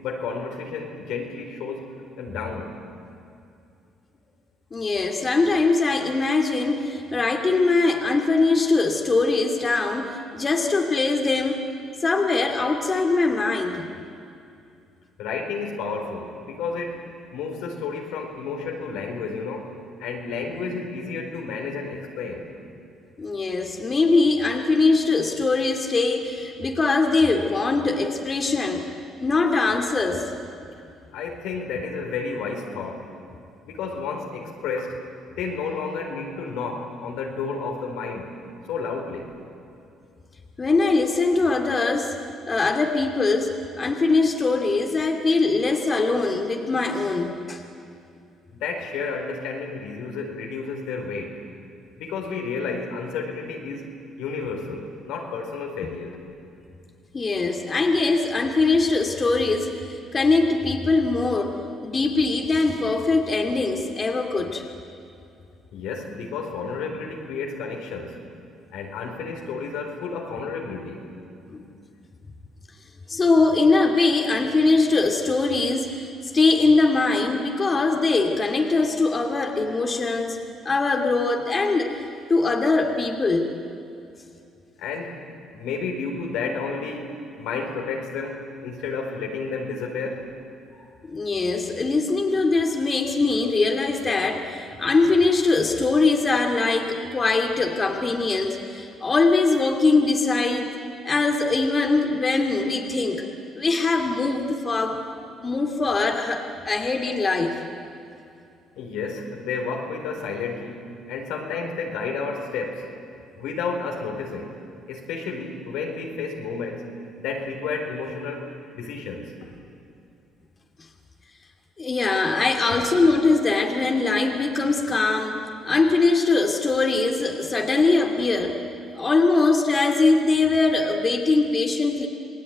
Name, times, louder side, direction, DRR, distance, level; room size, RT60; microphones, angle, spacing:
voice 1, 0.0-2.7 15.2-17.0 17.3-19.7 20.0-22.5 31.1-33.1 33.6-35.0 35.3-38.3 38.7-39.3 48.5-51.4 52.0-53.9 54.2-56.2 65.7-68.2 68.7-71.0 84.8-85.2 85.5-90.3 108.8-112.8 113.4-114.5 114.9-116.9 117.2-119.5 122.7-122.8, left 4 dB, 85° left, 1 dB, 4.4 m, -31 dB
voice 2, 4.7-11.6 12.0-13.9 23.2-28.9 29.2-30.3 40.6-42.2 42.5-47.6 57.1-64.6 71.5-71.6 73.1-76.1 76.3-80.4 80.6-82.0 82.3-83.5 91.1-100.7 101.0-103.2 103.6-105.0 105.4-107.6 121.8-128.6 128.9-132.1, left 3 dB, 30° left, 3 dB, 2.6 m, -22 dB
28.0 x 18.5 x 9.4 m, 2.5 s
cardioid pair, 85°, 0 cm